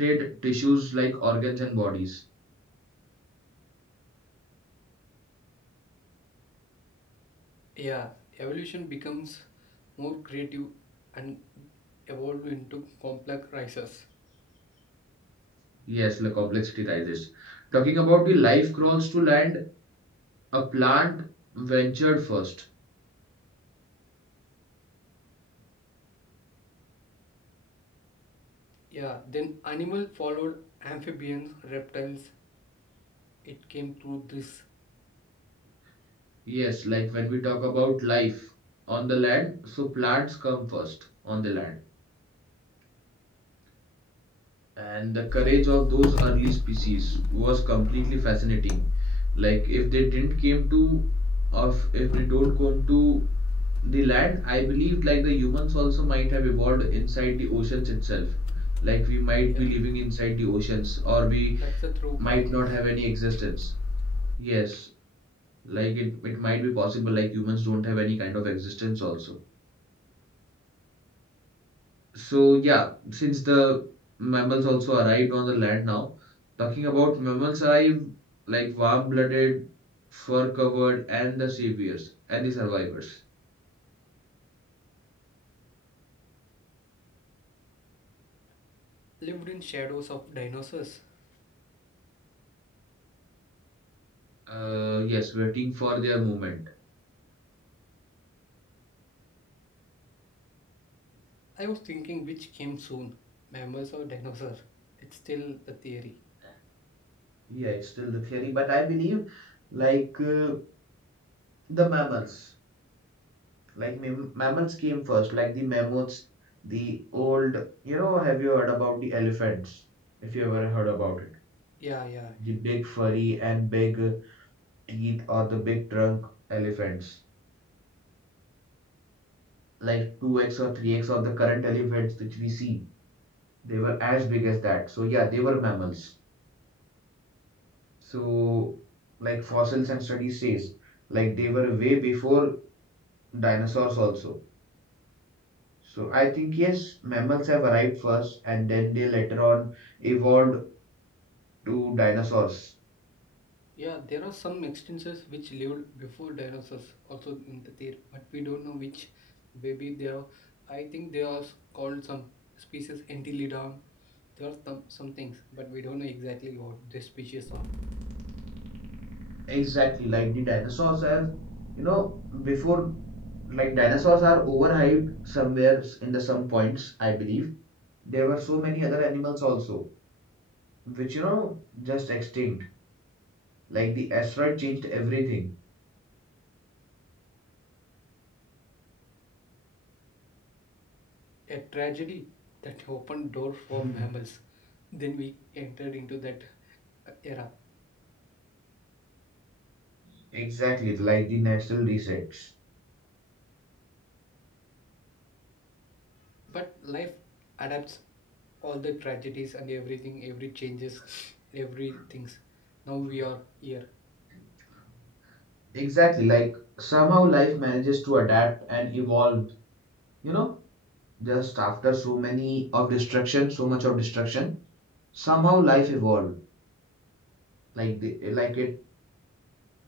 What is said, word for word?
tissues like organs and bodies. Yeah, evolution becomes more creative and evolve into complex rises. Yes, the complexity rises. Talking about the life crawls to land, a plant ventured first. Yeah, then animal followed amphibians, reptiles. It came through this. Yes, like when we talk about life on the land, so plants come first on the land. And the courage of those early species was completely fascinating. Like if they didn't came to of if they don't come to the land, I believe like the humans also might have evolved inside the oceans itself. Like we might be Yeah, living inside the oceans or we that's the true might point. not have any existence. Yes, like it, it might be possible like humans don't have any kind of existence also. So yeah, since the mammals also arrived on the land now, talking about mammals arrive like warm-blooded, fur-covered, and the saviors and the survivors. Lived in shadows of dinosaurs. Uh, yes, waiting for their moment. I was thinking which came soon, mammals or dinosaur. It's still the theory. Yeah, it's still the theory, but I believe like uh, the mammals, like mam- mammals came first, like the mammoths, the old, you know, have you heard about the elephants? If you ever heard about it, Yeah, yeah. the big furry and big teeth or the big trunk elephants, like two x or three x of the current elephants which we see, they were as big as that. So yeah, they were mammals. So like fossils and studies says, like they were way before dinosaurs also. So I think yes, mammals have arrived first and then they later on evolved to dinosaurs. Yeah, there are some extinctions which lived before dinosaurs also in the theory, but we don't know which. Maybe they are, I think they are called some species Entelodon. There are some, some things, but we don't know exactly what the species are. Exactly, like the dinosaurs have, you know, before like dinosaurs are overhyped somewhere in the some points, I believe. There were so many other animals also, which you know just extinct. Like the asteroid changed everything. A tragedy that opened door for mammals. Then we entered into that uh, era. Exactly, like the natural resets. But life adapts all the tragedies and everything, every changes, every things. Now we are here. Exactly, like somehow life manages to adapt and evolve, you know, just after so many of destruction, so much of destruction, somehow life evolved. Like the like it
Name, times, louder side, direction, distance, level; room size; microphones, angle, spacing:
voice 1, 0.0-2.2 15.9-19.6 20.5-21.2 21.5-22.5 36.5-38.5 38.9-40.9 41.2-41.7 44.8-48.8 49.1-51.0 51.5-53.2 53.8-58.3 58.8-61.7 62.2-63.7 64.4-64.9 65.6-69.3 72.1-73.8 74.2-76.1 76.6-78.1 78.5-79.6 80.1-83.2 94.5-96.6 107.5-110.6 111.7-112.5 113.8-116.2 116.6-119.8 120.2-121.3 122.5-124.1 124.9-126.2 126.5-127.2 129.8-132.8 133.6-136.1 138.1-138.7 139.2-140.7 141.1-142.5 143.3-144.3 145.9-150.6 151.6-152.7 169.5-171.3 171.8-173.0 173.5-177.5 178.1-179.8 180.9-182.7 183.7-185.5 193.8-194.0 200.3-202.5 214.3-214.4 215.7-216.5 216.8-219.5 220.2-220.5 221.2-224.5 225.1-226.3 227.7-228.7, equal, 70° right, 1.0 m, -25 dB
voice 2, 7.8-9.5 10.0-10.7 11.1-11.6 12.1-14.1 28.9-32.3 33.4-34.6 59.5-59.8 61.6-62.6 89.2-91.1 101.6-103.1 103.5-104.6 105.1-106.1 121.8-122.4 153.8-162.3 162.6-163.8 164.4-167.6 191.5-192.3 192.6-194.4 194.9-196.8 197.1-197.5 206.5-207.2 207.6-208.0 208.6-212.4 212.8-213.9, left 3 dB, 40° left, 0.7 m, -37 dB
sound 1, 45.3-64.4, left 3 dB, 75° left, 0.4 m, -26 dB
sound 2, 167.5-175.5, right 1 dB, 35° right, 1.0 m, -40 dB
4.0 x 3.5 x 3.3 m
head